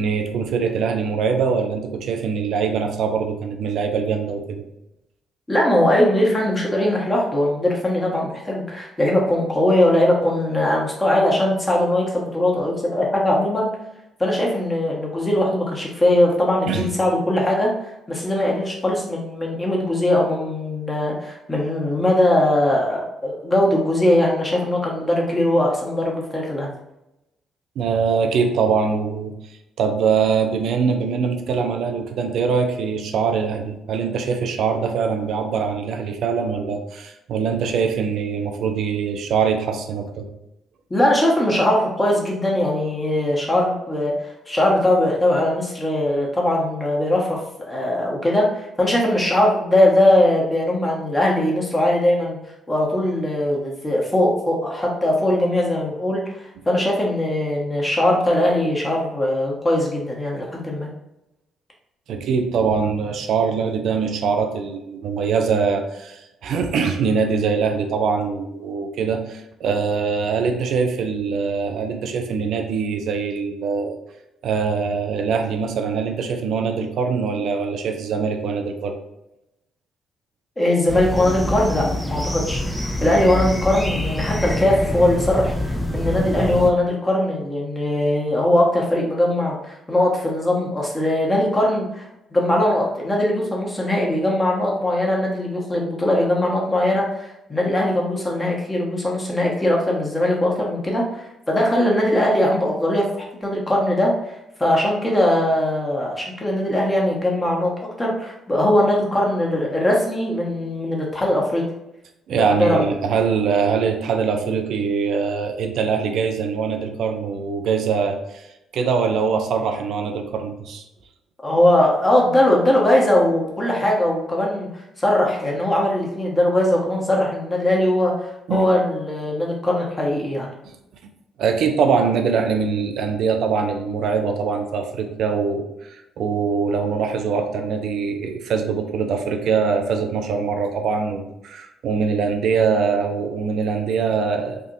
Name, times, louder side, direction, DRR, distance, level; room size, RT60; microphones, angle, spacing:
voice 1, 0.0-4.6 16.7-16.9 27.8-29.4 29.8-40.3 62.1-74.0 74.4-79.0 112.3-118.5 118.7-120.8 128.5-128.6 130.7-130.8 131.4-144.6, right 5 dB, 65° right, 5 dB, 0.4 m, -23 dB
voice 2, 5.5-13.7 14.2-26.7 40.9-47.4 47.7-52.4 52.7-60.9 80.6-103.0 103.4-104.1 104.6-107.7 108.0-111.6 112.3-112.9 121.4-130.5, left 1 dB, 25° left, -2 dB, 1.1 m, -20 dB
sound 1, 80.9-86.7, left 1 dB, 5° left, 0.5 m, -25 dB
3.5 x 2.4 x 2.7 m, 0.89 s
hypercardioid pair, 45°, 0 cm